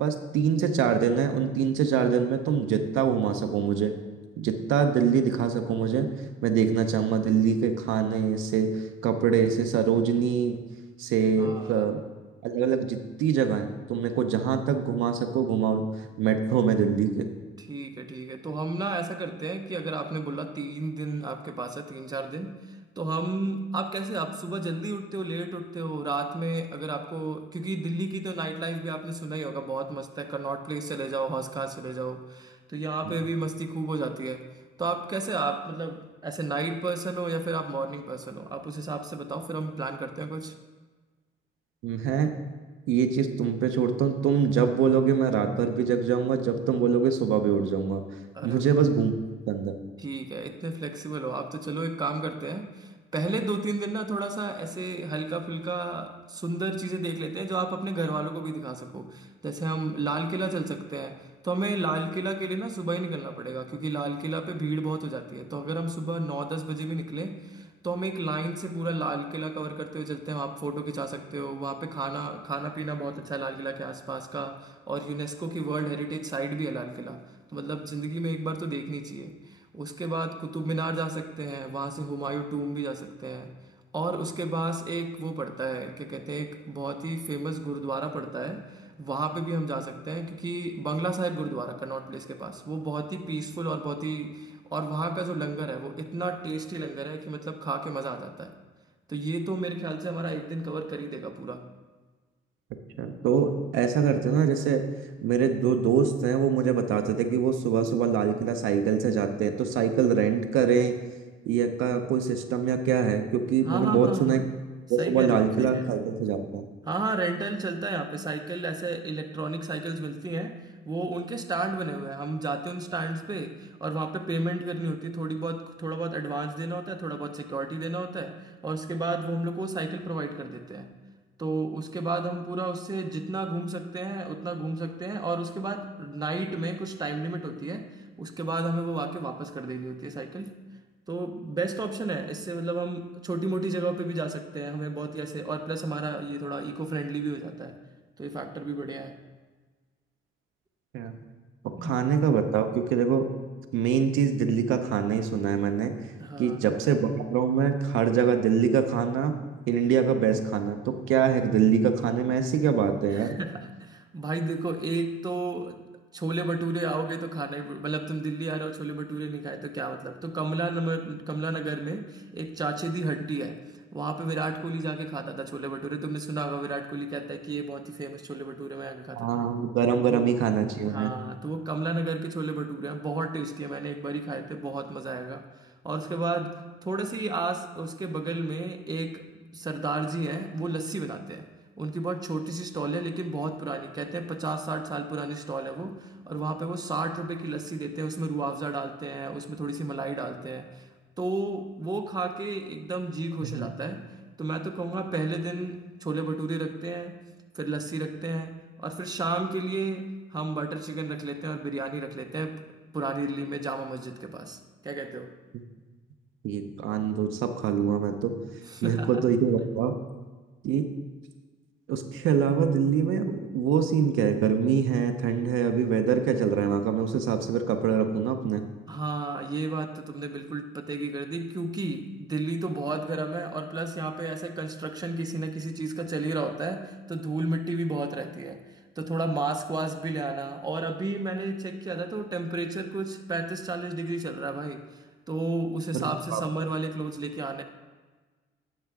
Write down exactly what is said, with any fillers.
बस तीन से चार दिन है, उन तीन से चार दिन में तुम जितना घुमा सको मुझे, जितना दिल्ली दिखा सको मुझे, मैं देखना चाहूँगा। दिल्ली के खाने से, कपड़े से, सरोजनी से, अलग अलग जितनी जगह है तुम मेरे को जहाँ तक घुमा सको घुमाओ, मेट्रो में दिल्ली के। ठीक है ठीक है, तो हम ना ऐसा करते हैं कि अगर आपने बोला तीन दिन आपके पास है, तीन चार दिन, तो हम, आप कैसे, आप सुबह जल्दी उठते हो, लेट उठते हो, रात में अगर आपको, क्योंकि दिल्ली की तो नाइट लाइफ भी आपने सुना ही होगा, बहुत मस्त है। कनॉट प्लेस चले जाओ, हौस खास चले जाओ, तो यहाँ पे भी मस्ती खूब हो जाती है। तो आप कैसे, आप मतलब ऐसे नाइट पर्सन हो या फिर आप मॉर्निंग पर्सन हो, आप उस हिसाब से बताओ, फिर हम प्लान करते हैं कुछ। मैं ये चीज़ तुम पे छोड़ता हूँ, तुम जब बोलोगे मैं रात भर भी जग जाऊंगा, जब तुम बोलोगे सुबह भी उठ जाऊंगा। अरे मुझे बस घूमना पसंद है। ठीक है, इतने फ्लेक्सिबल हो आप तो। चलो एक काम करते हैं, पहले दो तीन दिन ना थोड़ा सा ऐसे हल्का फुल्का सुंदर चीज़ें देख लेते हैं जो आप अपने घर वालों को भी दिखा सको। जैसे हम लाल किला चल सकते हैं, तो हमें लाल किला के लिए ना सुबह ही निकलना पड़ेगा, क्योंकि लाल किला पे भीड़ बहुत हो जाती है। तो अगर हम सुबह नौ दस बजे भी निकलें, तो हम एक लाइन से पूरा लाल किला कवर करते हुए चलते हैं। आप फोटो खिंचा सकते हो वहाँ पे, खाना खाना पीना बहुत अच्छा है लाल किला के आसपास का, और यूनेस्को की वर्ल्ड हेरिटेज साइट भी है लाल किला, तो मतलब ज़िंदगी में एक बार तो देखनी चाहिए। उसके बाद कुतुब मीनार जा सकते हैं, वहाँ से हुमायूं टूम भी जा सकते हैं, और उसके पास एक वो पड़ता है, क्या कहते हैं, एक बहुत ही फेमस गुरुद्वारा पड़ता है, वहाँ पे भी हम जा सकते हैं। क्योंकि बंगला साहिब गुरुद्वारा कनॉट प्लेस के पास, वो बहुत ही पीसफुल और बहुत ही, और वहाँ का जो लंगर है वो इतना टेस्टी लंगर है कि मतलब खा के मज़ा आ जाता है। तो ये तो मेरे ख्याल से हमारा एक दिन कवर कर ही देगा पूरा। अच्छा, तो ऐसा करते हैं ना, जैसे मेरे दो दोस्त हैं वो मुझे बताते थे कि वो सुबह सुबह लाल किला साइकिल से जाते हैं, तो साइकिल रेंट करें या का कोई सिस्टम या क्या है, क्योंकि हाँ मैंने हाँ हाँ बहुत सुना है कि हाँ, वो सही कह सुबह रहे हो, लाल किला ठीक है। साइकिल से जाते हैं। हाँ हाँ, रेंटल चलता है यहाँ पे, साइकिल ऐसे इलेक्ट्रॉनिक साइकिल्स मिलती हैं, वो उनके स्टैंड बने हुए हैं, हम जाते हैं उन स्टैंड्स पे, और वहाँ पे पेमेंट करनी होती है थोड़ी बहुत, थोड़ा बहुत एडवांस देना होता है, थोड़ा बहुत सिक्योरिटी देना होता है, और उसके बाद वो हम लोग को साइकिल प्रोवाइड कर देते हैं। तो उसके बाद हम पूरा उससे जितना घूम सकते हैं उतना घूम सकते हैं, और उसके बाद नाइट में कुछ टाइम लिमिट होती है, उसके बाद हमें वो आके वापस कर देनी होती है साइकिल। तो बेस्ट ऑप्शन है इससे, मतलब हम छोटी मोटी जगहों पे भी जा सकते हैं, हमें बहुत ही ऐसे, और प्लस हमारा ये थोड़ा इको फ्रेंडली भी हो जाता है, तो ये फैक्टर भी बढ़िया है। क्या? और खाने का बताओ, क्योंकि देखो मेन चीज़ दिल्ली का खाना ही सुना है मैंने, कि हाँ, जब से बाहर रहा हूँ मैं, हर जगह दिल्ली का खाना, इन इंडिया का बेस्ट खाना। तो क्या है दिल्ली का खाने में, ऐसी क्या बात है यार? भाई देखो, एक तो छोले भटूरे आओगे तो खाना ही, मतलब तुम दिल्ली आ रहे हो छोले भटूरे नहीं खाए तो क्या मतलब। तो कमला नगर, कमला नगर में एक चाचे दी हट्टी है, वहाँ पे विराट कोहली जाके खाता था छोले भटूरे, तुमने सुना होगा, विराट कोहली कहता है कि ये बहुत ही फेमस छोले भटूरे मैं आके खाता था। हाँ, गरम गरम ही खाना चाहिए उन्हें। हाँ, तो वो कमला नगर के छोले भटूरे हैं, बहुत टेस्टी है, मैंने एक बार ही खाए थे, बहुत मज़ा आएगा। और उसके बाद थोड़ी सी आस उसके बगल में एक सरदार जी हैं, वो लस्सी बनाते हैं, उनकी बहुत छोटी सी स्टॉल है लेकिन बहुत पुरानी, कहते हैं पचास साठ साल पुरानी स्टॉल है वो, और वहाँ पे वो साठ रुपए की लस्सी देते हैं, उसमें रूह अफ़ज़ा डालते हैं, उसमें थोड़ी सी मलाई डालते हैं, तो वो खा के एकदम जी खुश हो जाता है। तो मैं तो कहूँगा पहले दिन छोले भटूरे रखते हैं, फिर लस्सी रखते हैं, और फिर शाम के लिए हम बटर चिकन रख लेते हैं और बिरयानी रख लेते हैं पुरानी दिल्ली में जामा मस्जिद के पास। क्या कहते हो? ये कान दो सब खा लूंगा मैं तो। मेरे को तो ये बताओ कि उसके अलावा दिल्ली में वो सीन क्या है, गर्मी है, ठंड है, अभी वेदर क्या चल रहा है वहाँ का, मैं उस हिसाब से फिर कपड़े रखूँ ना अपने। हाँ, ये बात तो तुमने बिल्कुल पते की कर दी, क्योंकि दिल्ली तो बहुत गर्म है, और प्लस यहाँ पे ऐसे कंस्ट्रक्शन किसी न किसी चीज़ का चल ही रहा होता है, तो धूल मिट्टी भी बहुत रहती है, तो थोड़ा मास्क वास्क भी ले आना। और अभी मैंने चेक किया था तो टेम्परेचर कुछ पैंतीस चालीस डिग्री चल रहा है भाई, तो उस अरे हिसाब से बाप समर वाले क्लोथ्स लेके आने।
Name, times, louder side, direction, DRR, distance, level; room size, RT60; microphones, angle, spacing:
voice 1, 0.0-3.9 4.4-6.1 6.4-10.6 11.0-12.0 12.4-15.8 16.2-17.3 33.1-33.2 41.8-42.3 42.9-48.0 48.4-49.1 49.5-49.7 103.0-104.9 105.2-111.0 111.5-114.4 114.9-116.7 150.9-151.2 151.8-153.3 153.7-155.9 156.4-159.4 159.7-163.4 179.2-181.1 203.4-203.7 216.4-218.3 218.8-219.9 220.6-220.9 221.9-228.6 246.0-246.4, right 7 dB, 85° right, 7 dB, 0.6 m, -24 dB
voice 2, 11.4-11.9 17.6-34.4 34.8-40.5 48.3-48.7 50.0-77.2 77.5-83.5 83.9-98.5 99.1-101.7 113.6-114.4 115.0-116.0 116.9-130.9 131.4-137.9 138.2-140.6 141.1-147.8 148.2-149.2 151.7-152.0 156.2-156.6 163.1-165.8 166.1-173.6 173.9-179.4 180.0-180.3 180.9-189.3 189.5-191.5 191.8-200.9 201.2-204.1 204.4-207.2 207.5-212.6 212.9-215.3 218.7-219.3 228.9-238.6 239.0-247.6, right 3 dB, 20° right, 6 dB, 0.7 m, -32 dB
10.5 x 5.7 x 3.5 m, 1.3 s
cardioid pair, 90°, 20 cm